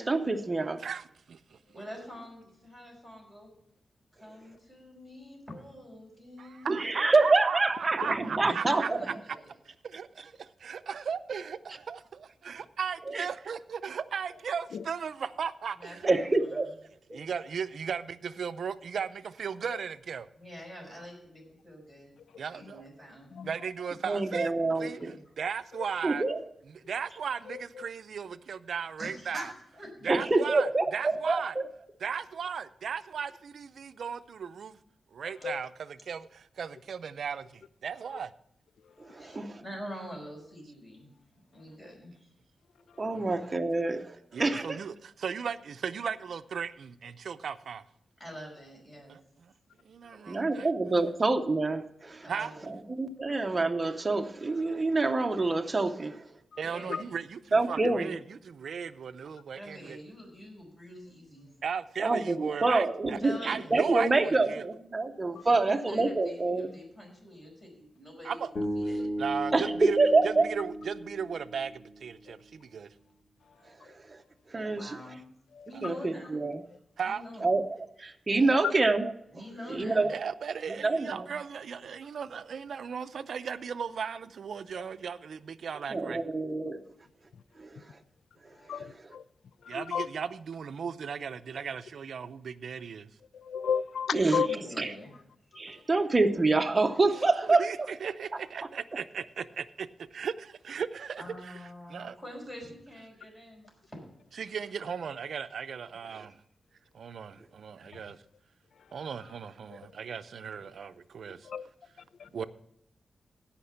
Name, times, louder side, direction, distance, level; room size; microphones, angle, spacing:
voice 1, 0.0-0.8 6.7-9.0 13.1-13.3 16.0-16.7 17.1-17.2 24.1-25.1 26.0-26.4 30.1-31.7 39.0-39.6 43.0-44.8 50.3-52.3 52.9-56.2 57.5-58.2 62.0-66.7 69.5-70.5 74.1-74.2 74.5-75.0 75.8-76.6 77.4-79.1 79.7-80.1 80.8-81.3 85.9-86.8 87.6-87.8 88.7-88.9 94.1-94.9 95.6-97.6, right 3 dB, 25° right, 0.8 m, -27 dB
voice 2, 0.8-1.6 6.4-8.9 9.7-16.1 17.1-20.3 22.4-22.9 23.4-24.5 24.8-26.2 26.7-29.5 30.0-31.6 32.0-34.8 35.1-38.3 43.1-43.3 44.3-47.8 49.1-49.5 49.8-50.7 52.3-52.5 56.6-60.0 61.6-63.2 63.4-64.6 68.2-68.5 69.2-70.0 70.2-72.9 75.7-75.8 77.0-77.2 78.4-78.6 80.1-86.2 89.7-93.1 97.4-101.6 101.9-102.2 104.4-106.3 106.9-108.2 108.9-111.5 112.3-112.5, right 6 dB, 75° right, 0.5 m, -36 dB
voice 3, 1.7-3.5 4.1-6.9 8.4-9.5 15.8-16.4 20.3-23.3 24.7-25.2 29.0-29.5 29.7-30.3 39.2-41.1 41.5-42.1 48.2-49.2 52.2-52.8 56.6-57.1 59.5-61.5 63.2-64.4 65.5-68.4 68.7-69.0 74.7-75.2 75.7-76.4 77.0-77.5 79.3-80.1 94.4-95.2 101.2-104.0 106.3-106.4, equal, 20° left, 5.2 m, -45 dB
voice 4, 27.5-27.8 35.4-35.6 56.9-57.0 65.3-65.4 75.6-75.7 88.7-89.2 89.7-90.1 93.3-94.6 111.5-111.6 112.2-112.4, left 7 dB, 85° left, 0.3 m, -33 dB
Bass guitar, 68.6-72.6, equal, 45° left, 2.4 m, -36 dB
16.5 x 5.8 x 5.7 m
wide cardioid pair, 135°, 0 cm